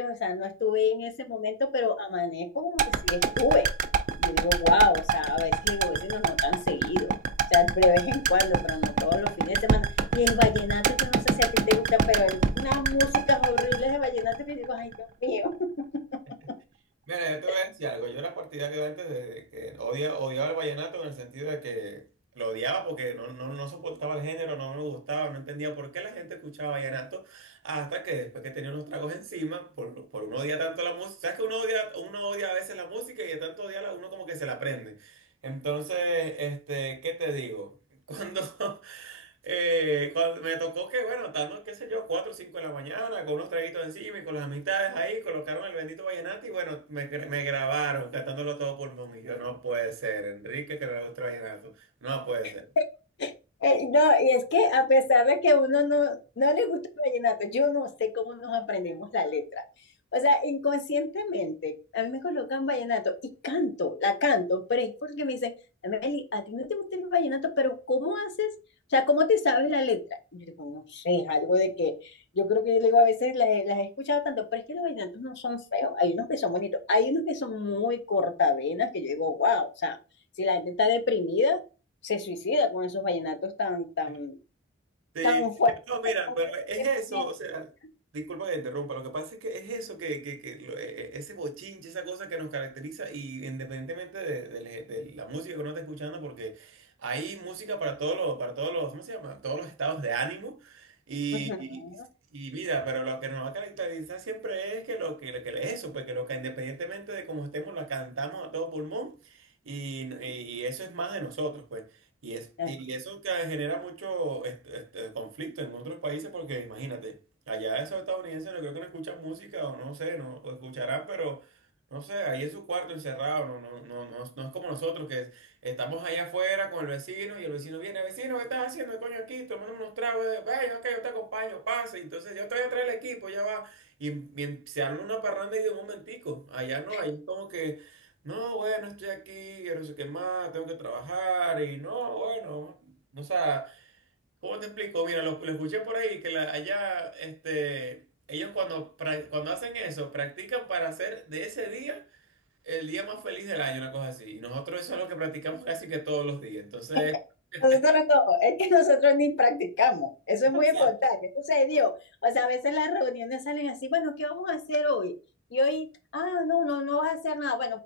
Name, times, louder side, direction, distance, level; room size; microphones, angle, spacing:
voice 1, 0.0-3.7 3.9-7.1 7.5-9.9 10.1-15.5 52.8-52.9 53.2-53.3 53.6-59.6 60.1-63.1 63.4-65.5 65.8-68.5 68.9-70.0 70.3-71.9 72.3-80.0 80.4-81.6 82.0-84.4 85.2-85.7 86.8-86.9 87.1-87.3 101.4-101.6 101.8-102.1 112.6-112.7 136.9-137.0 157.6-161.9 162.2-165.1 165.5-165.9 166.1-167.8, left 3 dB, 60° left, 0.6 m, -25 dB
sound 1, 2.8-15.0 15.2-15.3, right 6 dB, 40° right, 0.3 m, -26 dB
voice 2, 17.1-22.0 22.4-37.7 38.1-51.7 52.0-52.7 85.1-85.4 85.9-87.7 88.1-101.8 102.3-111.9 112.2-117.2 117.5-121.4 121.9-143.9 144.4-148.0 148.3-152.0 152.7-157.1 157.5-157.6 160.5-160.9, right 3 dB, 85° right, 0.8 m, -33 dB
4.4 x 3.3 x 2.7 m
head